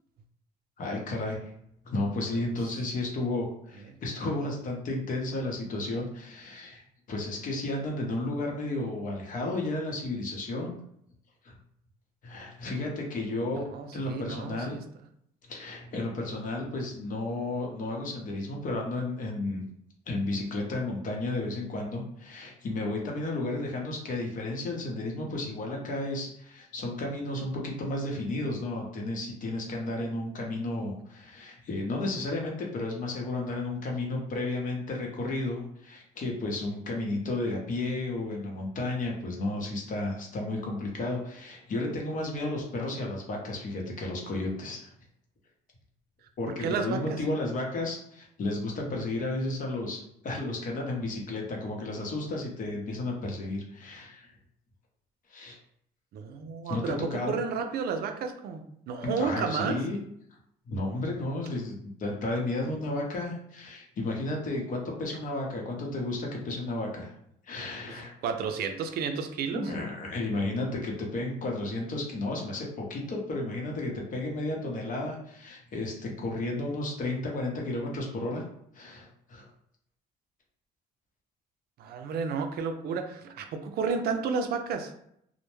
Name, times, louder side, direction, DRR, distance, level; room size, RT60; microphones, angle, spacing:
voice 1, 0.8-1.5 1.8-6.8 7.1-10.7 11.4-11.6 12.2-13.6 13.9-14.8 15.5-19.6 20.1-44.9 46.4-54.3 55.3-55.6 56.7-57.4 59.0-60.0 60.7-67.1 67.5-68.1 69.5-78.4 78.7-79.5, left 2 dB, 50° left, 0 dB, 0.8 m, -33 dB
voice 2, 13.7-14.8 46.6-47.0 56.1-57.0 57.3-59.8 68.2-69.7 81.8-84.9, right 5 dB, 65° right, 6 dB, 0.4 m, -31 dB
2.1 x 2.1 x 3.1 m, 0.71 s
cardioid pair, 85°, 17 cm